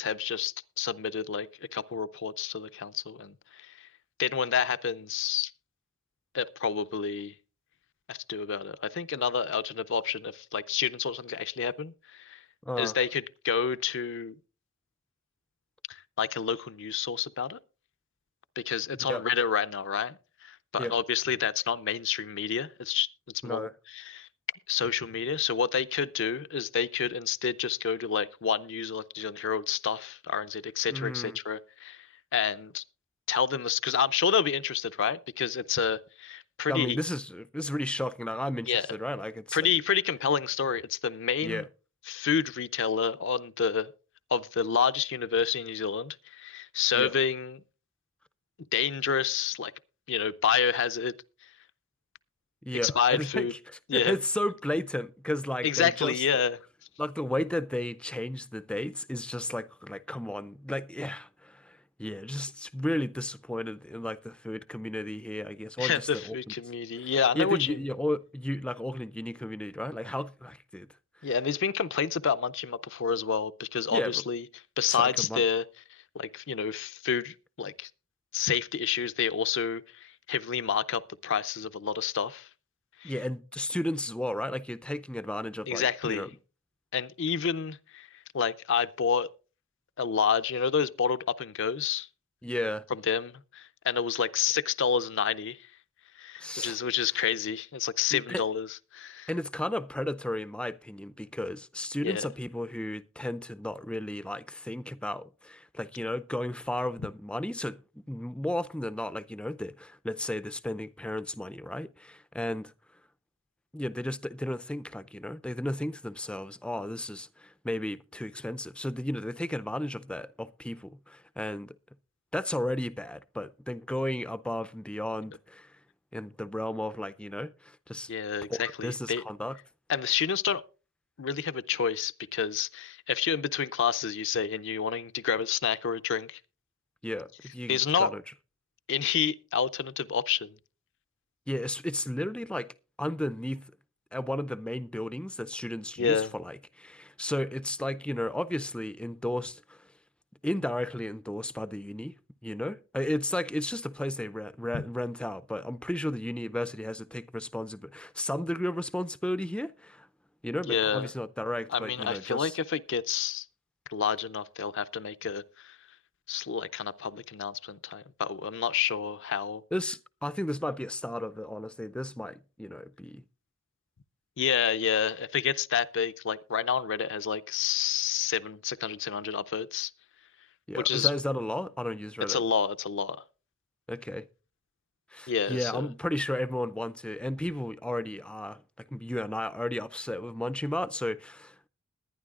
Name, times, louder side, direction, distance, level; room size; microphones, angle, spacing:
voice 1, 0.0-3.7 4.2-5.5 6.3-7.3 8.1-12.4 12.8-14.4 15.9-17.6 18.6-23.1 23.4-23.7 23.9-24.3 24.7-32.1 32.3-32.8 33.3-37.0 38.7-38.9 39.5-41.6 42.1-43.9 44.3-47.6 48.7-49.7 50.1-51.1 52.8-53.5 53.9-54.1 55.6-56.6 65.8-67.8 71.2-74.5 74.8-75.6 76.1-77.9 78.3-82.5 83.0-83.1 85.7-86.3 86.9-88.1 88.3-89.3 90.0-92.1 92.9-95.6 96.2-98.7 98.9-99.3 102.0-102.3 128.1-129.2 129.9-130.6 131.2-136.4 137.7-138.1 138.9-140.5 146.0-146.3 154.7-154.8 160.7-161.1 161.7-163.5 163.9-165.8 166.3-169.6 174.4-179.9 180.8-181.1 182.3-183.2 185.3-185.9, left 7 dB, 60° left, 0.5 m, -29 dB
voice 2, 12.7-13.0 19.1-19.2 20.8-21.0 23.4-23.7 30.9-31.4 36.7-39.7 41.4-41.6 46.9-47.1 52.6-56.2 57.0-66.4 67.0-70.9 73.9-74.2 74.9-75.4 83.0-86.3 92.4-92.8 96.4-96.8 98.1-98.4 99.3-107.8 108.1-112.7 113.7-121.8 122.3-125.7 126.1-128.1 128.5-129.6 137.0-138.2 141.5-142.7 143.0-143.6 144.1-149.9 150.4-152.1 152.4-160.1 160.4-162.6 169.7-173.2 180.7-182.4 183.9-184.3 185.1-188.6 188.9-191.7, left 1 dB, 5° left, 0.5 m, -34 dB
21.0 x 9.9 x 2.4 m
head